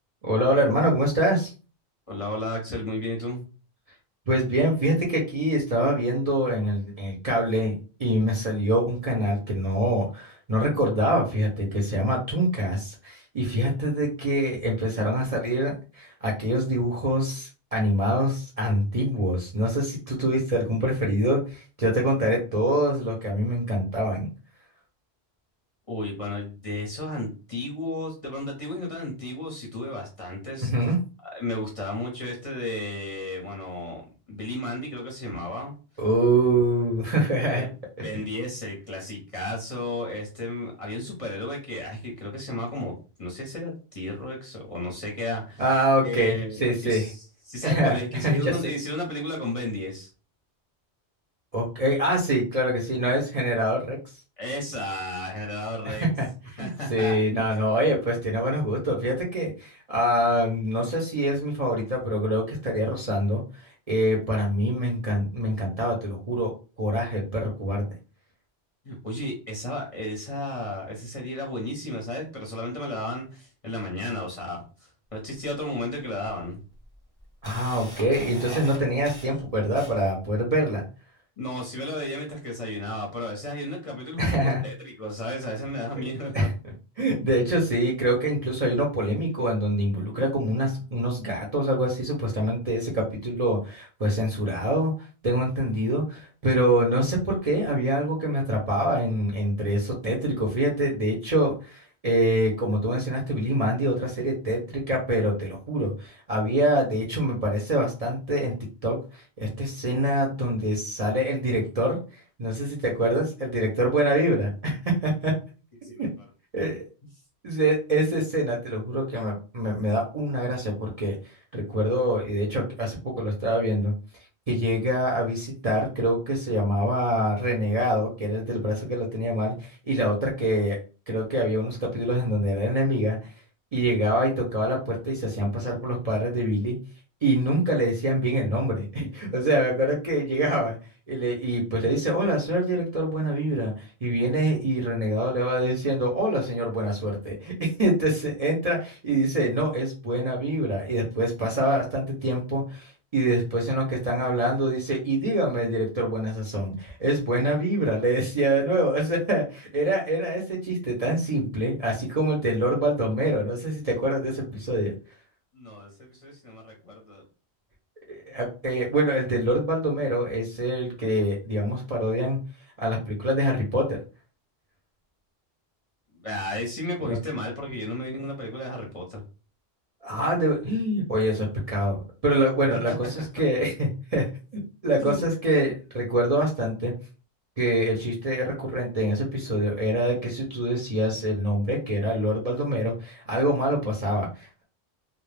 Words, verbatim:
Hola, hola hermano, ¿cómo estás? Hola, hola Axel, muy bien, ¿y tú? Pues bien, fíjate que aquí estaba viendo en el, en el cable y me salió un canal que no, no recordaba, fíjate, que se llama Tooncast. Y fíjate de que empezaron a salir aquellos dibujos animados antiguos. No sé si tú tuviste algún preferido, yo te contaré todos los que a mí me encantaban. Uy, bueno, de esos antiguos, de pronto antiguos y no tan antiguos, sí tuve bastantes. Ujú. Ah, Me gustaba mucho este de, bueno, Billy Mandy creo que se llamaba. Uh, Eh, Ben diez, el clasicazo. Este, mm, había un superhéroe que, ay, que creo que se llamaba como, no sé si era T-Rex o, o no sé qué era. Ah, ok, sí, Eh, que sí. s- sí sabes cuál es, que hicieron Yo una, sé. hicieron una película con Ben diez. Ok, ah, sí, claro que sí, no es Generador Rex. Esa, Generador Rex. Sí, no, no, oye, pues tiene buenos gustos. Fíjate que ah, no sé si es mi favorita, pero creo que estaría rozando. Eh, para mí me encan- me encantaba, te lo juro, Coraje, el perro cobarde. Oye, esa, esa, esa serie era buenísima, ¿sabes? Pero solamente me la daban en la mañana, o sea, no existía otro momento en que la daban. Ah, ok, entonces no tenías tiempo, ¿verdad? Para poder verla. No, sí me lo veía mientras que desayunaba, pero a veces hay unos capítulos un poco tétricos, ¿sabes? A veces me da miedo. De hecho, sí, creo que incluso hay uno polémico en donde involucra como unas, unos gatos, algo así, supuestamente ese capítulo pues censurado, tengo entendido, pero no sé por qué, había algo que me atrapaba en, entre eso tétrico, fíjate, de hecho, eh, como tú mencionaste, Billy Mandy, otra serie tétrica, pero te lo juro, había, de hecho, me parece bastante en TikTok, esta escena donde sale el director, no sé si te acuerdas, el director Buena Vibra. Sí, sí, me acuerdo. Sí, esa escena, te lo juro que me, me- me da una gracia porque recuerdo, y de hecho hace poco lo estaba viendo, que llega a visitar, creo que se llamaba Renegado, que era el del brazo que lo tenía mal, y la otra que creo que había unos capítulos en donde era enemiga, y llegaba y tocaba la puerta y se hacían pasar por los padres de Billy, y nunca le decían bien el nombre. O sea, me acuerdo que llegaba y, le, y pues le dice, hola, soy el director Buena Vibra. Y viene y Renegado le va diciendo, hola, señor Buena Suerte. Y entonces entra y dice, no, es Buena Vibra. Y después pasa bastante tiempo y después en lo que están hablando dice, y dígame, director Buena Sazón, es Buena Vibra, le decía de nuevo. O sea, era, era ese chiste tan simple, así como el de Lord Baldomero. No sé si te acuerdas de ese episodio. No, ese episodio sí no me recuerdo. Eh, eh, bueno, el de Lord Baldomero es el que, digamos, parodian a las películas de Harry Potter. Ahí sí me ¿No? cogiste mal porque yo no me vi ninguna película de Harry Potter. Ah, de- oye, eso es pecado. Pero la- bueno, la cosa es que, la cosa es que recuerdo bastante que el chiste recurrente en ese episodio era de que si tú decías el nombre, que era Lord Baldomero, algo malo pasaba.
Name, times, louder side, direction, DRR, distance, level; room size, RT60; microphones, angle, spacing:
voice 1, 0.2-1.5 4.3-24.3 30.6-31.0 36.0-37.6 38.0-38.1 45.6-47.1 47.6-48.5 51.5-54.0 55.8-56.3 56.5-66.5 66.8-67.8 77.4-80.9 84.2-84.6 85.9-86.0 86.3-86.5 87.0-108.5 108.8-115.3 115.8-116.1 116.5-116.8 117.4-123.9 124.5-130.8 131.1-133.3 133.7-136.8 137.2-140.8 141.1-164.9 168.1-172.4 172.8-174.0 177.1-177.2 180.0-184.2 184.5-186.9 187.6-194.5, right 1 dB, 45° right, -2 dB, 0.6 m, -25 dB
voice 2, 2.1-3.4 25.9-30.9 31.2-34.0 34.3-36.0 37.5-37.7 38.0-42.9 43.2-45.6 46.0-50.1 54.4-56.1 56.6-57.2 68.8-76.6 81.4-86.5 115.8-116.1 165.5-167.2 176.1-179.2 182.7-182.9 185.0-185.3, left 1 dB, 35° left, -2 dB, 0.7 m, -33 dB
Camera, 75.3-75.4 76.2-76.3 76.8-80.3, equal, 5° left, 0.8 m, -41 dB
2.2 x 2.0 x 3.1 m, 0.34 s
omnidirectional pair, 1.1 m